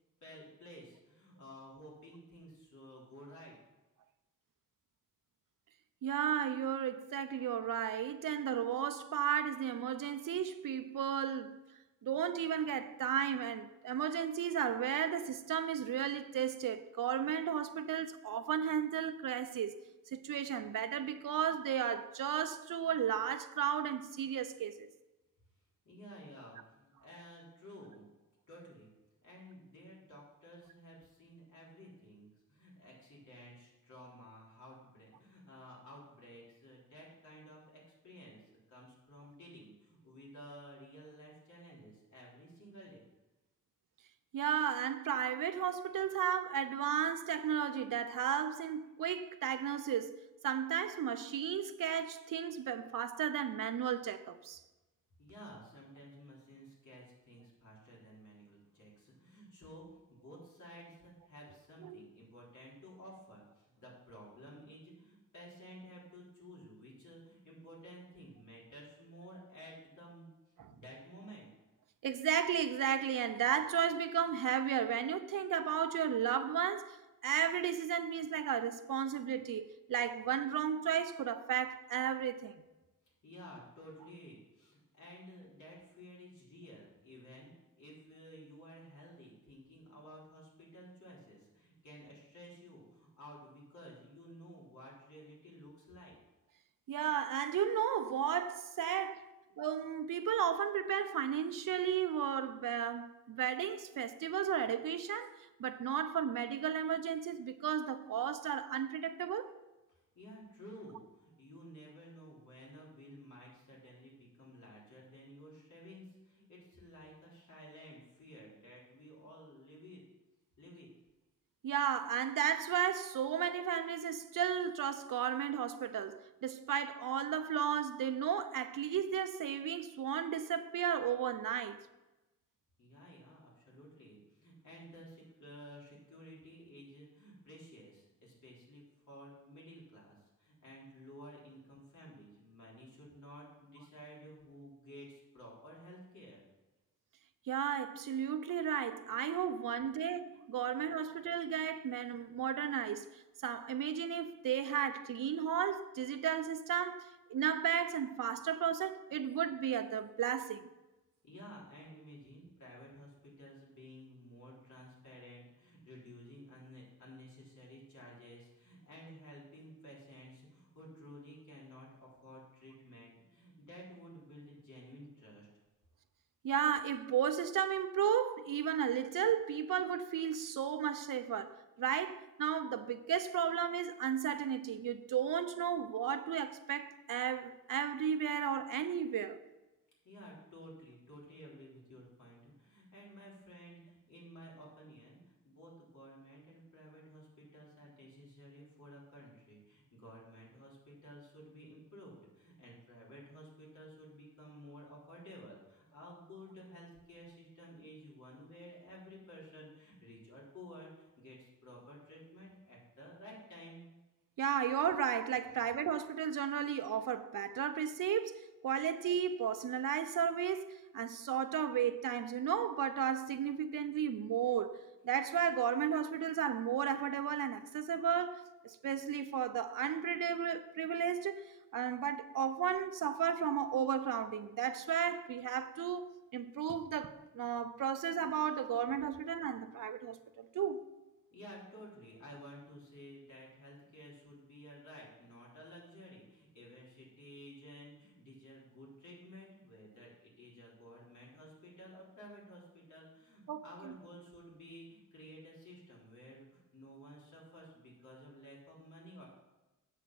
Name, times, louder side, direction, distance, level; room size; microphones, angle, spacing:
voice 1, 0.2-3.6 25.9-28.1 28.5-28.9 29.2-43.0 55.2-71.5 83.0-87.5 87.8-96.2 109.9-120.0 120.6-120.9 132.8-146.4 161.2-175.5 190.0-213.8 215.4-215.7 241.3-259.3, equal, 60° left, 3.6 m, -54 dB
voice 2, 6.0-11.6 12.0-19.7 20.1-24.9 44.3-50.2 50.4-54.6 61.8-62.0 70.6-70.7 72.0-77.0 77.2-82.6 96.9-99.3 99.6-109.5 121.6-131.8 147.5-160.7 176.4-189.4 214.4-224.8 225.0-231.5 231.7-240.9 253.5-253.9, right 9 dB, 75° right, 0.6 m, -34 dB
8.2 x 7.2 x 5.9 m
wide cardioid pair, 115°, 33 cm